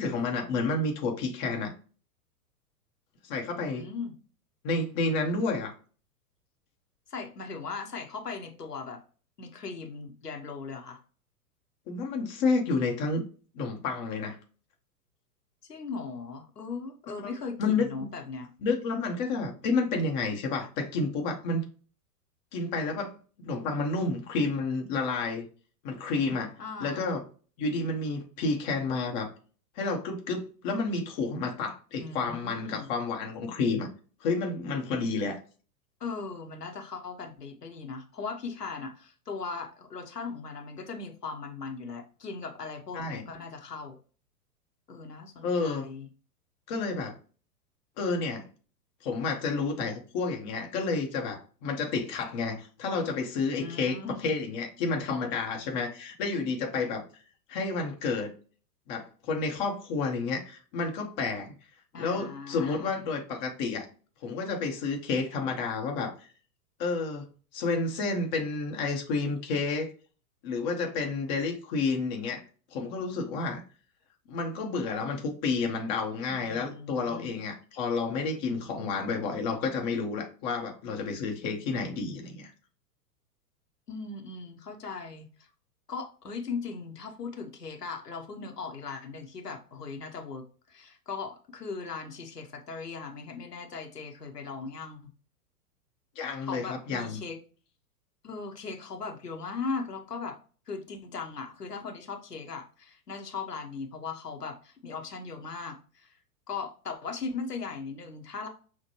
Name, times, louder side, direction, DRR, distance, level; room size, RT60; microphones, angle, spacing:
voice 1, 0.0-1.7 3.3-3.9 4.6-5.7 11.9-13.2 13.5-14.4 17.2-17.3 17.6-17.9 18.6-21.6 22.5-23.1 23.4-25.5 25.8-26.5 26.8-27.2 27.6-29.3 29.8-33.9 34.2-35.4 42.9-43.2 45.4-45.9 46.7-47.2 48.0-48.4 49.0-57.1 57.5-58.3 58.9-61.5 61.9-63.9 64.2-66.3 66.8-67.2 67.5-69.9 70.4-72.4 72.7-73.6 74.3-82.5 96.2-97.2, left 4 dB, 30° left, 2 dB, 0.8 m, -30 dB
voice 2, 3.6-4.1 7.1-9.0 9.4-11.0 15.6-18.5 26.6-27.0 32.0-32.9 36.0-44.0 44.9-46.1 53.6-54.3 61.9-62.9 76.3-77.3 83.9-85.3 85.9-95.0 96.4-97.4 98.2-100.4 100.7-106.1 106.5-108.5, left 4 dB, 80° left, 4 dB, 0.9 m, -38 dB
5.9 x 2.1 x 2.9 m, 0.38 s
figure-of-eight pair, 100°, 47 cm